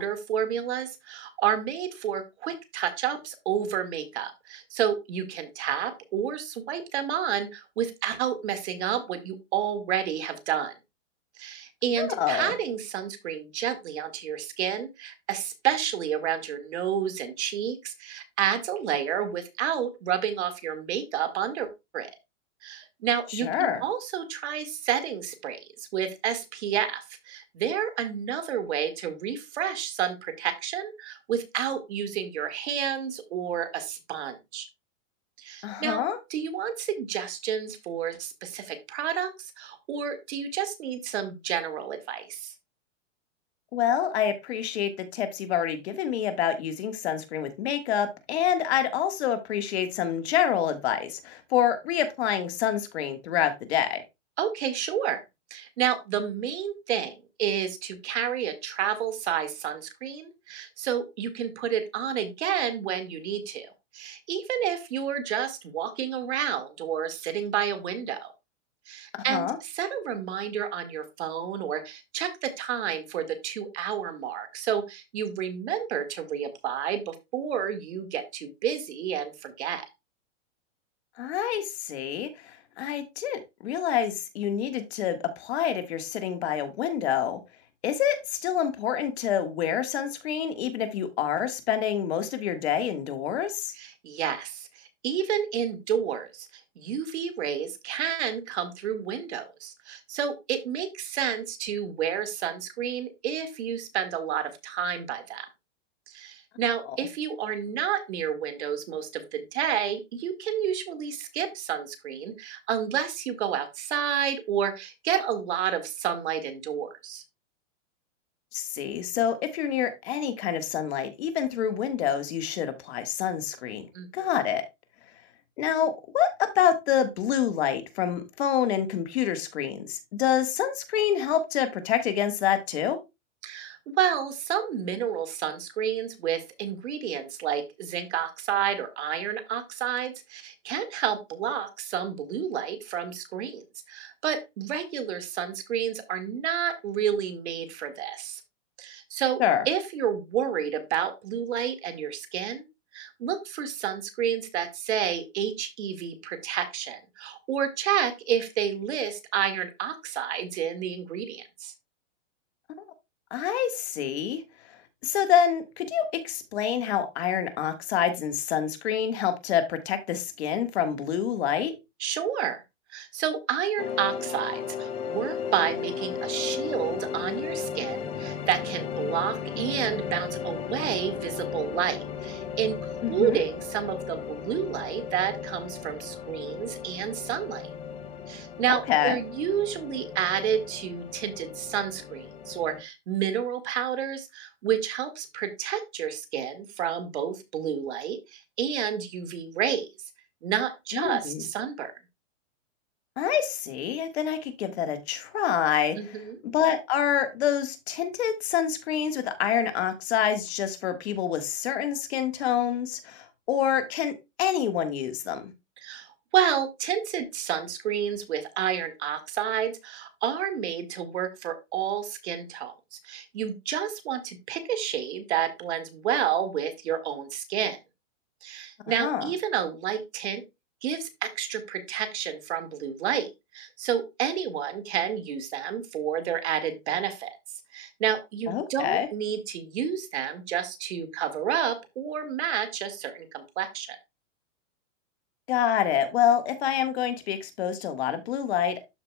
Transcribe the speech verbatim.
Powder formulas are made for quick touch ups over makeup. So you can tap or swipe them on without messing up what you already have done. And Oh, patting sunscreen gently onto your skin, especially around your nose and cheeks, adds a layer without rubbing off your makeup under it. Now, you can sure. also try setting sprays with S P F. They're another way to refresh sun protection without using your hands or a sponge. Now, Uh-huh. do you want suggestions for specific products or do you just need some general advice? Well, I appreciate the tips you've already given me about using sunscreen with makeup, and I'd also appreciate some general advice for reapplying sunscreen throughout the day. Okay, sure. Now, the main thing is to carry a travel size sunscreen so you can put it on again when you need to, even if you're just walking around or sitting by a window. And Uh-huh. set a reminder on your phone or check the time for the two hour mark so you remember to reapply before you get too busy and forget. I see. I didn't realize you needed to apply it if you're sitting by a window. Is it still important to wear sunscreen even if you are spending most of your day indoors? Yes, even indoors, U V rays can come through windows. So it makes sense to wear sunscreen if you spend a lot of time by them. Now, Oh, if you are not near windows most of the day, you can usually skip sunscreen unless you go outside or get a lot of sunlight indoors. see. So if you're near any kind of sunlight, even through windows, you should apply sunscreen. Got Mhm. it. Now, what about the blue light from phone and computer screens? Does sunscreen help to protect against that too? Well, some mineral sunscreens with ingredients like zinc oxide or iron oxides can help block some blue light from screens. But regular sunscreens are not really made for this. So, Sure. if you're worried about blue light and your skin, look for sunscreens that say H E V protection or check if they list iron oxides in the ingredients. Oh, I see. So then, could you explain how iron oxides in sunscreen help to protect the skin from blue light? Sure. So, iron oxides work by making a shield on your skin that can block and bounce away visible light, Mm-hmm. including some of the blue light that comes from screens and sunlight. Now, they're Okay. usually added to tinted sunscreens or mineral powders, which helps protect your skin from both blue light and U V rays, not just Hmm. sunburn. I see. Then I could give that a try. Mhm. But are those tinted sunscreens with iron oxides just for people with certain skin tones? Or can anyone use them? Well, tinted sunscreens with iron oxides are made to work for all skin tones. You just want to pick a shade that blends well with your own skin. Uh Now, huh. even a light tint gives extra protection from blue light, so anyone can use them for their added benefits. Now, you don't Okay. need to use them just to cover up or match a certain complexion. Got it. Well, if I am going to be exposed to a lot of blue light,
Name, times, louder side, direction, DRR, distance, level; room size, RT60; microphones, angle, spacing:
voice 1, 0.0-10.7 11.4-21.7 21.9-22.1 22.6-34.7 35.4-36.0 36.3-42.5 54.4-55.2 55.5-68.3 68.9-79.8 93.8-105.5 106.1-117.2 123.9-124.1 133.4-143.6 143.9-148.4 148.8-152.6 152.9-161.7 172.0-172.6 172.9-182.8 183.1-187.7 188.3-199.9 200.4-201.9 206.0-206.4 215.8-227.8 228.4-230.4 230.8-237.3 237.7-244.0, right 9 dB, 60° right, 8 dB, 1.9 m, -30 dB
voice 2, 12.0-12.5 23.3-23.8 35.6-36.2 43.7-54.0 69.2-69.6 81.2-87.4 87.8-93.7 118.5-123.9 124.1-124.6 125.6-133.0 149.4-149.7 163.3-164.4 165.0-171.8 183.0-183.4 188.7-189.2 200.9-201.4 203.2-215.5 229.0-229.3 238.5-239.1 245.5-248.8, left 9 dB, 55° left, 8 dB, 1.6 m, -27 dB
sound 1, 173.8-192.8, left 7 dB, 15° left, 0.6 m, -35 dB
12.5 x 4.9 x 2.2 m, 0.22 s
hypercardioid pair, 140°, 38 cm